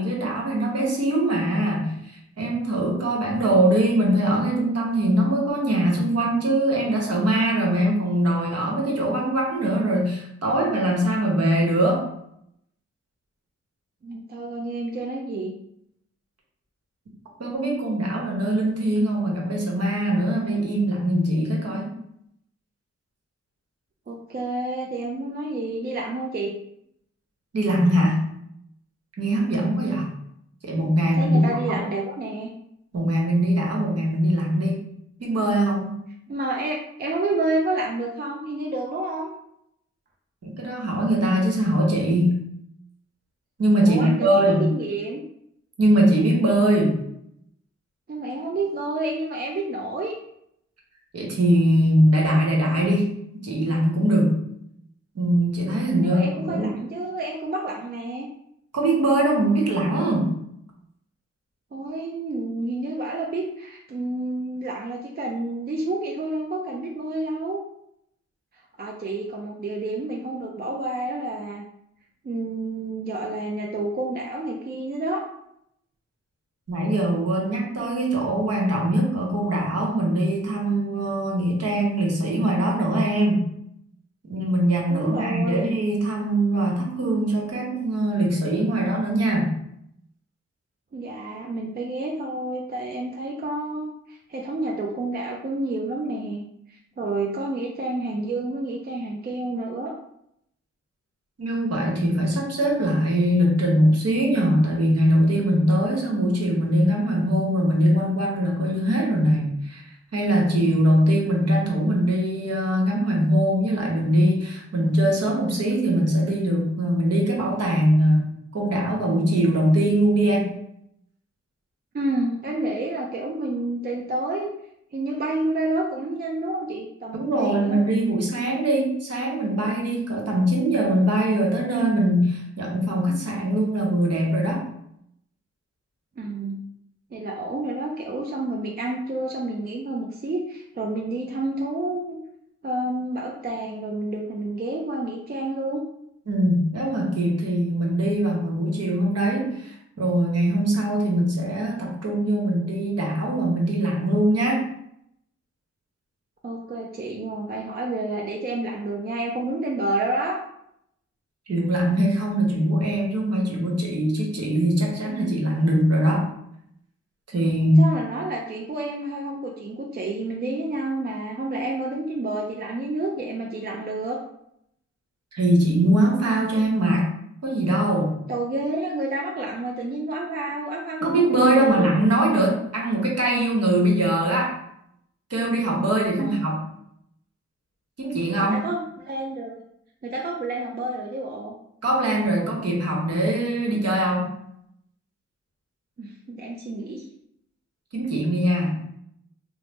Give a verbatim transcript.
Cái đảo này nó bé xíu mà. Em thử coi bản đồ đi, mình phải ở ngay trung tâm thì nó mới có nhà xung quanh chứ. Em đã sợ ma rồi mà em còn đòi ở mấy cái chỗ vắng vắng nữa, rồi tối mà làm sao mà về được. Thôi coi như em chơi nói gì. Bác có biết Côn Đảo là nơi linh thiêng không mà gặp bê sợ ma nữa, em im lặng nhìn chị cái coi. Ok, thì em muốn nói gì, đi làm không chị? Đi lặn hả? Nghe hấp dẫn quá vậy. Vậy một ngày Thấy mình người đi ta đi đảo, lặn đẹp quá nè. một ngày mình đi đảo, một ngày mình đi lặn đi. Biết bơi không? Nhưng mà em em không biết bơi, em có lặn được không? Thì đi được đúng không? Cái đó hỏi người ta chứ sao hỏi chị. Nhưng mà chị Ủa biết thì chị có bơi. kinh nghiệm. Nhưng mà chị biết bơi. Nhưng mà em không biết bơi, nhưng mà em biết nổi. Vậy thì đại đại đại đại đi. Chị lặn cũng được. Ừ, chị thấy hình Nhưng mà như em cũng phải lặn chứ, em cũng bắt lặn nè. có biết bơi đâu mà biết lặn. Ôi, nhìn như bảo là biết ừm, lặn là chỉ cần đi xuống vậy thôi, đâu có cần biết bơi đâu. À chị, còn một địa điểm mình không được bỏ qua đó là ừm, gọi là nhà tù Côn Đảo này kia nữa đó. Nãy giờ quên nhắc tới cái chỗ quan trọng nhất ở Côn Đảo, mình đi thăm ờ, nghĩa trang liệt sĩ ngoài đó nữa em. Mình dành Đúng nửa ngày để rồi. đi thăm và thắp hương cho các ờ, liệt sĩ ngoài đó nữa nha. Dạ, mình phải ghé thôi, tại em thấy có hệ thống nhà tù Côn Đảo cũng nhiều lắm nè. Rồi có nghĩa trang Hàng Dương với nghĩa trang Hàng Keo nữa. Như vậy thì phải sắp xếp lại lịch trình một xíu nhờ, tại vì ngày đầu tiên mình tới xong buổi chiều mình đi ngắm hoàng hôn rồi mình đi quanh quanh là coi như hết rồi này. Hay là chiều đầu tiên mình tranh thủ mình đi ờ, ngắm hoàng hôn, với lại mình đi mình chơi sớm một xíu thì mình sẽ đi được ờ, mình đi cái bảo tàng ờ, Côn Đảo vào buổi chiều đầu tiên luôn đi em. Ừ, em nghĩ là kiểu mình đi tới, hình như bay ra đó cũng nhanh đúng không chị? Tầm Đúng một rồi, tiếng hả? mình đi buổi sáng đi, sáng mình bay đi, cỡ tầm chín giờ mình bay rồi tới nơi mình nhận phòng khách sạn luôn là vừa đẹp rồi đó. Ừ. Vậy là ổn rồi đó, kiểu xong rồi mình ăn trưa xong mình nghỉ ngơi một xíu, rồi mình đi thăm thú um, bảo tàng, rồi mình được thì mình ghé qua nghĩa trang luôn. Ừ, nếu mà kịp thì mình đi vào hồi buổi chiều hôm đấy. Rồi ngày hôm sau thì mình sẽ tập trung vô mình đi đảo và mình đi lặn luôn nhá. Ok chị, nhưng mà phải hỏi về để cho em lặn đường nha, em không đứng trên bờ đâu đó. Chuyện lặn hay không là chuyện của em chứ không phải chuyện của chị. Chứ chị thì chắc chắn là chị lặn được rồi đó. Thì Sao là nói là chuyện của em hay không, của chuyện của chị, mình đi với nhau mà, không lẽ em ở đứng trên bờ chị lặn dưới nước vậy mà chị lặn được? thì chị mua áo phao cho em mặc. Có gì đâu. Trời ghê á, người ta mắc lặn mà tự nhiên mua áo phao, áo phao Có biết nổi bơi đâu mà gì. lặn nói nữa. Ăn một cái cây vô người bây giờ á. Kêu đi học bơi thì không Ừ. học. Kiếm chuyện Người ta không? có plan rồi, người ta có plan học bơi rồi chứ bộ. Có plan rồi có kịp học để đi chơi không? Để em suy nghĩ. Kiếm chuyện đi nha.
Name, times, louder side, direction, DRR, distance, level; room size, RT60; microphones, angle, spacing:
voice 1, 0.0-1.9 2.4-12.1 17.4-21.9 27.5-28.2 29.2-30.1 30.6-31.8 32.9-34.8 35.2-36.0 40.4-42.4 43.6-44.6 45.8-46.9 51.1-53.1 53.4-54.4 55.1-56.8 58.7-60.3 76.7-83.5 84.3-89.5 101.4-109.8 110.1-120.5 127.1-134.6 146.3-154.6 161.5-166.3 167.3-167.8 175.3-177.1 177.4-178.2 181.0-184.5 185.3-186.6 188.0-188.6 191.8-194.3 197.9-198.8, right 1 dB, 60° right, -1 dB, 0.9 m, -22 dB
voice 2, 14.0-15.5 24.1-26.5 29.5-29.7 31.2-32.5 36.3-39.3 43.8-44.3 44.7-45.2 48.1-50.1 56.0-58.3 61.7-67.6 68.8-71.6 72.2-75.2 84.9-85.7 90.9-96.4 97.0-99.9 121.9-124.5 124.9-127.8 136.2-136.6 137.1-142.2 142.6-145.8 156.4-160.4 167.8-174.2 178.3-181.8 186.2-186.3 188.5-189.6 190.0-191.5 196.0-197.0, right 2 dB, 35° right, 0 dB, 0.4 m, -29 dB
2.8 x 2.0 x 3.3 m, 0.74 s
cardioid pair, 45°, 29 cm